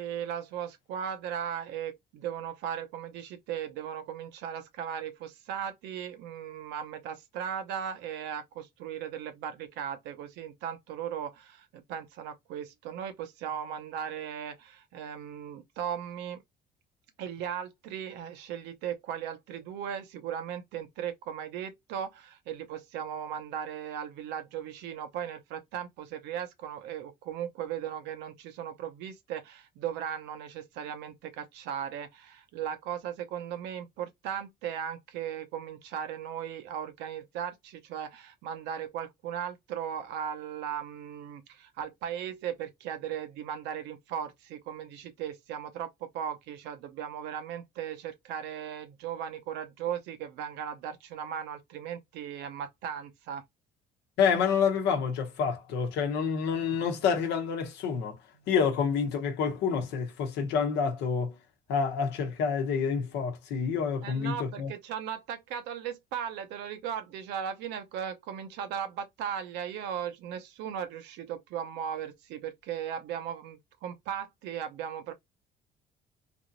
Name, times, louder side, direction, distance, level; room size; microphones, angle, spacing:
voice 1, 0.0-16.4 17.2-53.4 58.4-58.5 64.0-75.1, right 9 dB, 90° right, 0.6 m, -37 dB
voice 2, 54.2-58.2 58.5-61.3 61.7-64.7, left 6 dB, 85° left, 0.9 m, -28 dB
3.4 x 2.7 x 2.5 m
cardioid pair, 110°, 17 cm